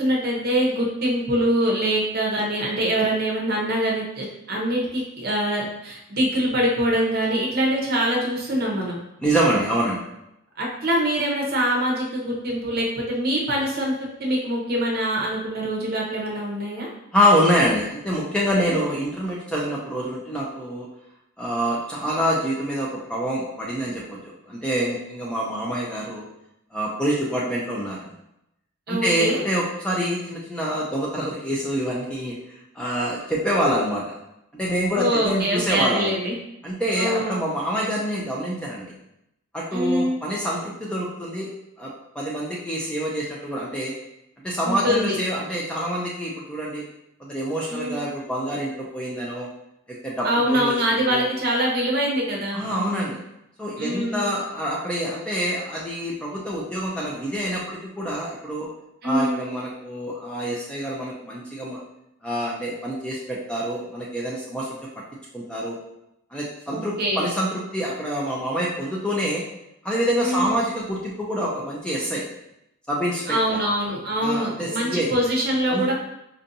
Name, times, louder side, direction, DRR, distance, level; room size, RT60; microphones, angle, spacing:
voice 1, 0.0-9.0 10.6-16.9 28.9-29.4 34.9-36.4 36.9-37.4 39.7-40.2 44.6-45.2 47.7-48.0 50.2-53.1 53.8-54.3 59.0-59.4 66.7-67.2 70.2-70.6 73.3-75.9, equal, 45° right, -2 dB, 0.8 m, -24 dB
voice 2, 9.2-10.0 17.1-20.9 21.4-26.3 26.7-28.1 28.9-34.1 34.5-36.1 36.6-38.9 39.5-41.5 41.8-43.9 44.4-46.8 47.2-49.5 49.9-50.7 51.1-51.3 52.5-53.2 53.6-58.7 59.0-61.8 62.2-64.7 65.3-65.8 66.3-69.4 69.8-72.2 72.9-73.6 74.2-75.1 75.7-75.9, equal, 5° left, -5 dB, 0.4 m, -26 dB
4.4 x 2.6 x 2.6 m, 0.84 s
head